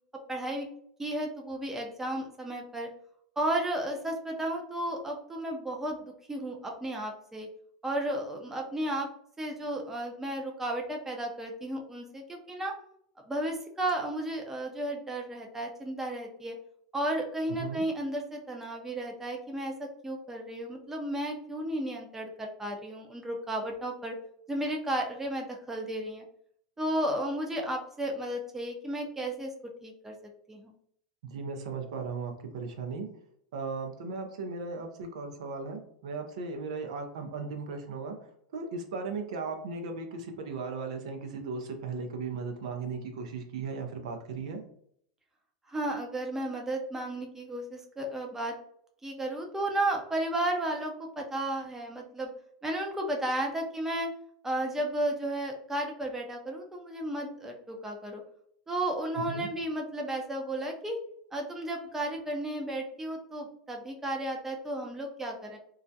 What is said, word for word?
और पढ़ाई की है तो वो भी एग्ज़ाम समय पर। और अ, सच बताऊँ तो अब तो मैं बहुत दुखी हूँ अपने आप से और अ, अपने आप से जो अ, मैं रुकावटें पैदा करती हूँ उनसे, क्योंकि ना भविष्य का मुझे अ, जो है डर रहता है, चिंता रहती है और कहीं न हुँ, कहीं अंदर से तनाव भी रहता है कि मैं ऐसा क्यों कर रही हूँ? मतलब मैं क्यों नहीं नियंत्रण कर पा रही हूँ उन रुकावटों पर जो मेरे कार्य में दखल दे रही हैं। तो अ, मुझे आपसे मदद चाहिए कि मैं कैसे इसको ठीक कर सकती हूँ? जी, मैं समझ पा रहा हूँ आपकी परेशानी। अ, तो मैं आपसे मेरा आपसे एक और सवाल है। मैं आपसे मेरा ये आ अम, अंतिम प्रश्न होगा। तो इस बारे में क्या आपने कभी किसी परिवार वाले से, किसी दोस्त से पहले कभी मदद माँगने की कोशिश की है या फिर बात करी है? हाँ, अगर मैं मदद माँगने की कोशिश क अ, बात की करूँ तो ना परिवार वालों को पता है, मतलब मैंने उनको बताया था कि मैं अ, जब जो है कार्य पर बैठा करूँ तो मुझे मत अ, टोका करो। तो हुँ, उन्होंने हुँ। भी मतलब ऐसा बोला कि अ, तुम जब कार्य करने बैठती हो तो तभी कार्य आता है, तो हम लोग क्या करें?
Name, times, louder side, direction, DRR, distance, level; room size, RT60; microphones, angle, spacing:
voice 1, 0.3-0.7 1.0-2.9 3.4-7.5 7.8-9.1 9.4-12.7 13.3-16.6 16.9-24.2 24.5-26.2 26.8-29.5 29.8-30.2 30.5-30.7 45.7-48.5 49.0-52.3 52.6-54.1 54.4-58.2 58.7-61.0 61.3-65.6, right 1 dB, 10° right, 1 dB, 0.5 m, -33 dB
voice 2, 31.2-33.1 33.5-44.6 59.3-59.5, right 4 dB, 75° right, 4 dB, 0.4 m, -37 dB
2.3 x 2.1 x 2.6 m, 0.67 s
hypercardioid pair, 105°, 4 cm